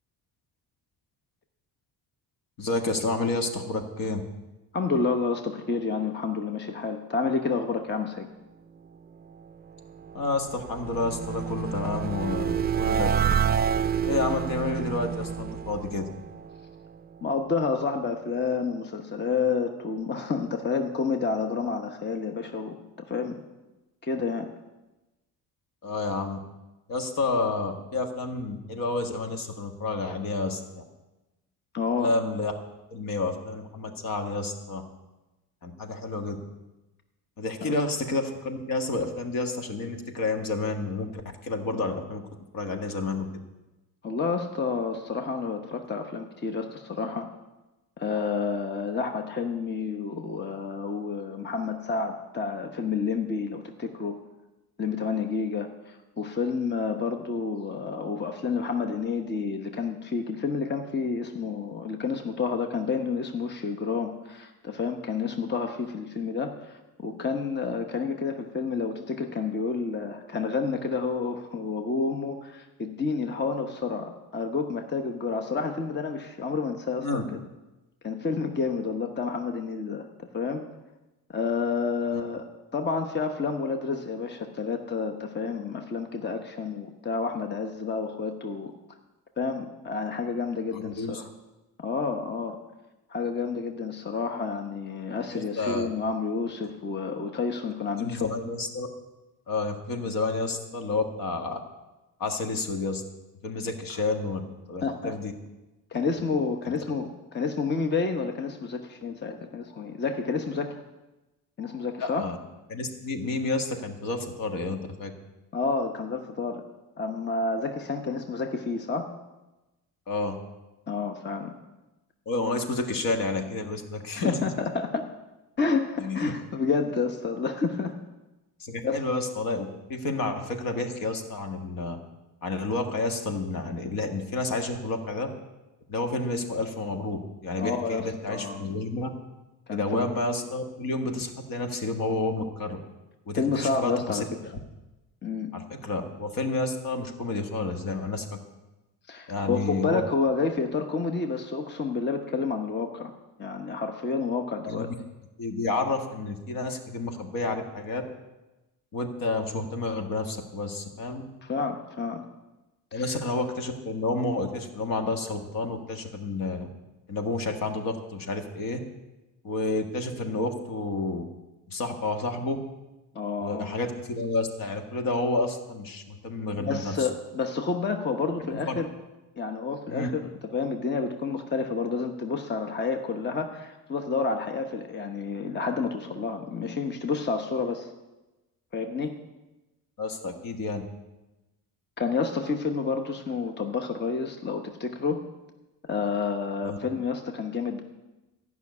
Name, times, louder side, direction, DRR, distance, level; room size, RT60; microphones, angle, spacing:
voice 1, 2.6-4.2 10.1-13.4 14.0-16.1 25.8-26.4 26.9-30.8 32.0-32.5 32.9-34.8 35.6-36.4 37.4-42.2 42.5-43.3 77.0-77.2 82.1-82.2 90.7-91.2 95.3-95.9 98.0-98.9 99.5-101.6 102.2-103.0 103.4-104.4 104.7-105.3 106.7-106.8 112.0-112.4 112.7-115.1 120.1-120.4 122.3-124.5 126.0-126.3 128.6-132.0 132.4-135.3 135.9-139.1 139.7-142.8 143.3-144.2 145.5-148.4 149.3-150.0 154.6-154.9 155.4-158.0 158.9-161.2 162.9-166.7 167.1-168.8 169.4-171.2 171.7-172.6 173.4-176.9 178.5-178.8 179.9-180.1 190.0-190.8 196.6-196.8, left 3 dB, 65° left, 5 dB, 1.8 m, -30 dB
voice 2, 4.7-8.3 17.2-23.4 24.0-24.5 31.7-32.1 37.6-37.7 44.0-47.3 48.0-54.2 54.8-77.4 78.0-80.1 80.3-80.6 81.3-82.4 82.7-88.7 89.4-91.3 91.8-92.6 93.1-98.3 104.8-105.1 105.9-110.7 111.6-112.2 115.5-116.6 117.0-119.1 120.9-121.6 124.1-125.1 125.6-127.9 128.8-129.0 137.6-138.8 139.7-140.1 143.3-144.2 145.2-145.5 149.1-153.1 153.4-154.9 161.4-162.2 162.9-163.1 173.1-173.7 176.7-178.9 179.4-187.9 188.7-189.1 192.0-195.2 195.9-197.8, left 5 dB, 30° left, 5 dB, 1.0 m, -29 dB
sound 1, 9.8-17.0, right 7 dB, 25° right, 0.4 m, -28 dB
14.5 x 6.0 x 9.5 m, 1.0 s
cardioid pair, 130°, 36 cm